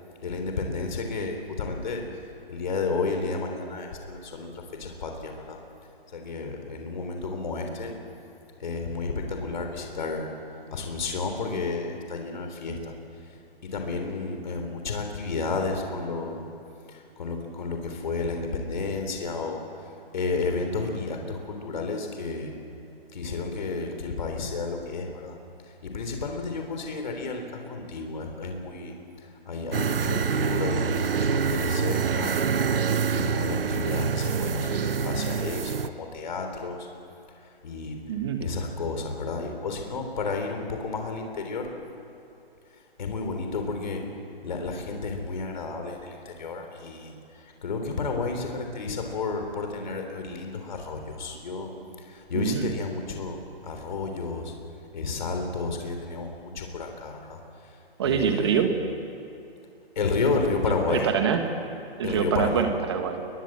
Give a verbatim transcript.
de la independencia, que justamente el día de hoy, el día de mañana es, son nuestras fechas patrias, ¿verdad? O sea que en un momento como este es muy espectacular visitar Asunción porque está lleno de fiesta y también eh, muchas actividades con lo, con, lo, con lo que fue la independencia o eh, eventos y actos culturales que, que hicieron que, que el país sea lo que es, ¿verdad? Y principalmente yo consideraría el casco antiguo, es, es muy... Hay, hay hacia eso, como teatros y uh-huh. esas cosas, ¿verdad? O si no, para ir un poco más al interior, es muy bonito porque la, la gente es muy agradable en el interior y creo que Paraguay se caracteriza por, por tener lindos arroyos. Yo, yo visitaría mucho arroyos, eh, saltos, que tenemos mucho por acá, ¿verdad? Oye, ¿y el río? El río, el río Paraguay. ¿El Paraná? El, el río, río Paraguay. Paraguay.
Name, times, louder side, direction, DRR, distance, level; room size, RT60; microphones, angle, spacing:
voice 1, 0.2-2.0 2.5-5.6 6.1-7.9 8.6-10.3 10.7-12.9 13.6-16.5 16.9-19.9 20.1-22.5 23.1-25.4 25.8-28.9 29.5-32.4 33.1-36.9 37.4-38.0 38.4-41.7 43.0-44.0 44.4-51.7 52.0-54.5 54.9-57.7 58.0-58.6 60.0-61.1 62.0-62.6, left 3 dB, 45° left, 4 dB, 3.6 m, -31 dB
sound 1, 29.7-35.9, right 6 dB, 65° right, 1.1 m, -26 dB
voice 2, 38.1-38.4 52.3-52.7 58.0-58.7 60.9-61.4 62.0-63.2, right 7 dB, 25° right, 6 dB, 1.6 m, -25 dB
22.5 x 21.5 x 7.5 m, 2.7 s
hypercardioid pair, 175°, 31 cm